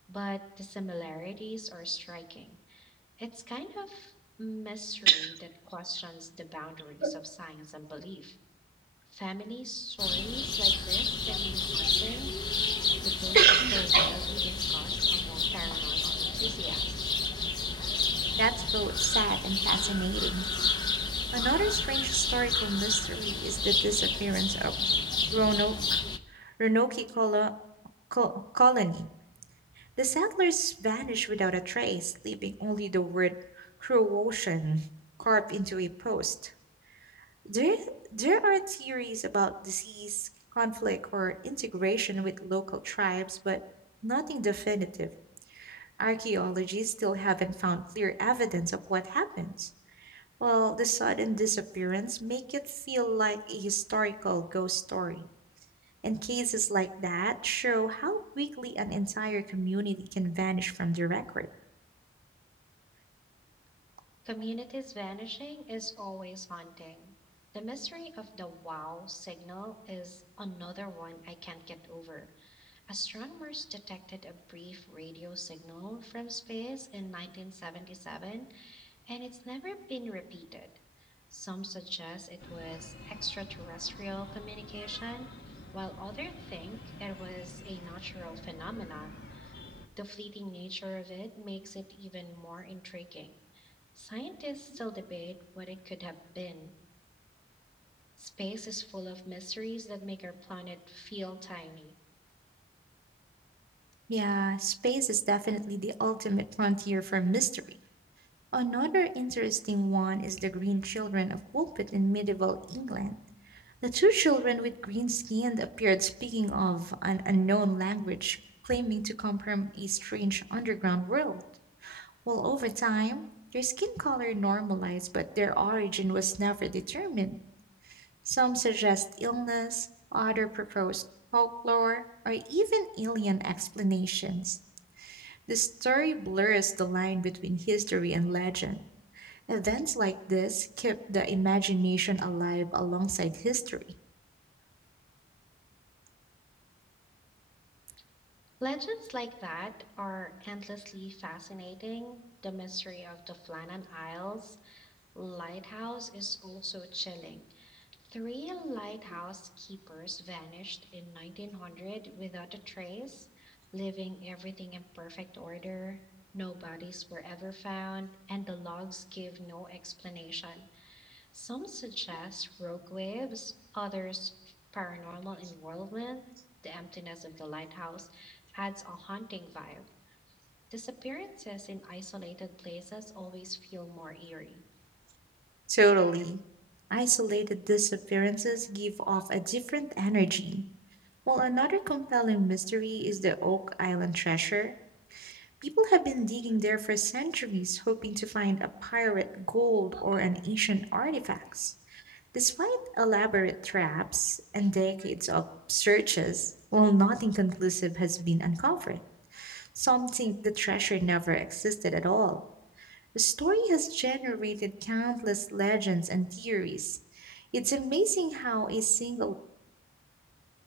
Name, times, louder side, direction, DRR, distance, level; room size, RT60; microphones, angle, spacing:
voice 1, 0.1-8.4 9.1-12.3 13.0-13.4 13.7-17.1 64.2-67.1 67.5-80.7 81.3-85.3 85.7-89.6 90.0-96.7 98.2-101.9 148.6-149.7 150.0-166.0 166.3-176.2 176.6-179.9 180.7-184.6, equal, 5° left, 5 dB, 1.5 m, -42 dB
voice 2, 5.0-5.4 7.0-7.1 10.1-10.2 12.0-12.2 13.3-14.2 18.4-20.5 21.3-24.8 25.3-26.0 26.3-27.5 28.1-29.1 30.0-34.9 35.2-36.5 37.4-40.3 40.5-43.6 44.0-45.1 45.5-49.7 50.0-55.3 56.0-61.5 104.1-107.6 108.5-113.1 113.8-118.4 118.6-121.4 121.8-123.2 123.5-127.4 128.3-131.0 131.3-134.6 135.0-138.8 139.2-143.8 185.7-186.4 186.9-190.6 191.3-194.7 195.1-209.0 209.3-212.4 212.8-219.3, right 3 dB, 55° right, 12 dB, 0.7 m, -29 dB
sound 1, 10.0-26.2, left 4 dB, 25° left, 0.6 m, -30 dB
Breathing, 82.4-89.9, left 1 dB, 60° left, 1.3 m, -48 dB
27.5 x 22.0 x 4.5 m, 0.90 s
head